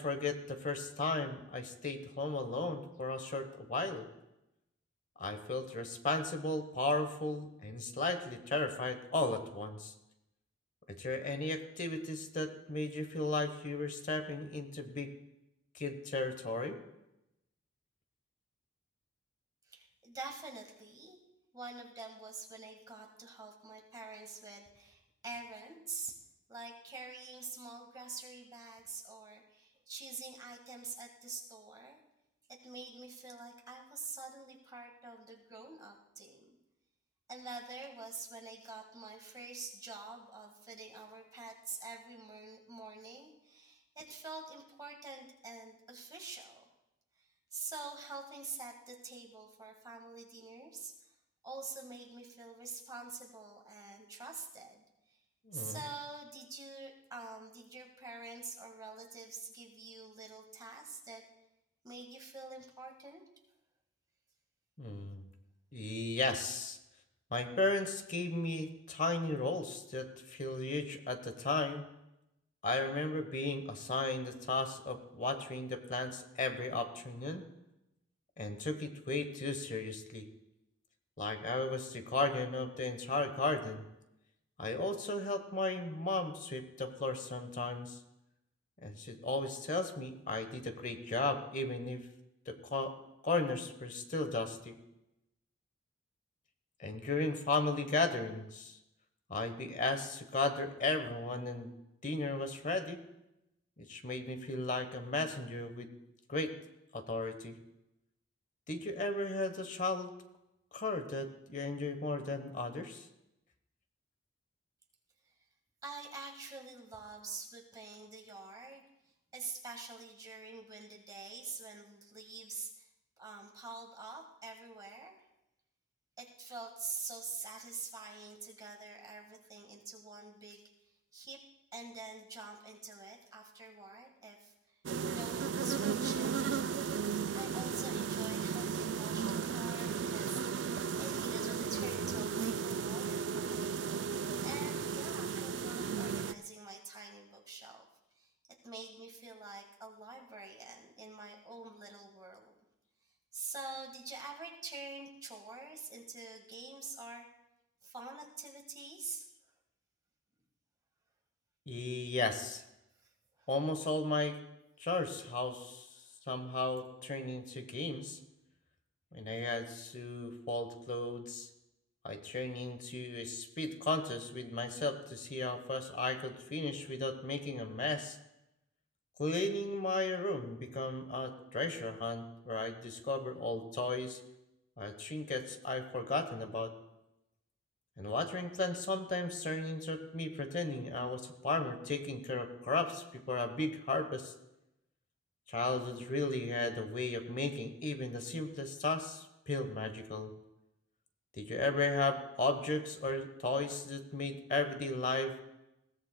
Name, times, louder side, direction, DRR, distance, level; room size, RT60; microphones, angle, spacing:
voice 1, 0.0-4.0 5.2-9.9 10.9-15.1 15.7-16.8 55.4-55.8 64.8-65.3 65.7-66.8 67.3-71.9 72.6-77.4 78.4-80.2 81.2-83.8 84.6-88.0 88.8-92.1 92.5-92.9 93.2-94.8 96.8-98.8 99.3-101.7 102.0-103.0 103.8-105.9 106.3-106.5 106.9-107.5 108.7-110.1 110.7-113.1 161.7-162.6 163.5-164.4 164.8-165.9 166.3-168.2 169.1-171.5 172.0-178.2 179.2-184.2 184.8-186.7 188.0-194.3 195.5-200.3 201.4-205.4, left 2 dB, 40° left, 8 dB, 1.0 m, -35 dB
voice 2, 19.7-21.2 21.5-26.1 26.5-32.0 32.5-36.5 37.3-46.7 47.5-50.9 51.4-54.8 55.5-61.2 61.8-63.2 115.8-118.8 119.3-122.9 123.2-125.3 126.2-130.6 131.1-131.4 131.7-134.7 135.0-136.5 136.9-143.7 144.4-147.8 148.2-148.3 148.6-152.5 153.3-157.2 157.8-159.2 163.0-163.1 163.4-163.5, right 4 dB, 20° right, 1 dB, 1.7 m, -46 dB
sound 1, 134.9-146.3, right 6 dB, 65° right, 0.3 m, -35 dB
21.0 x 16.0 x 2.2 m, 0.89 s
head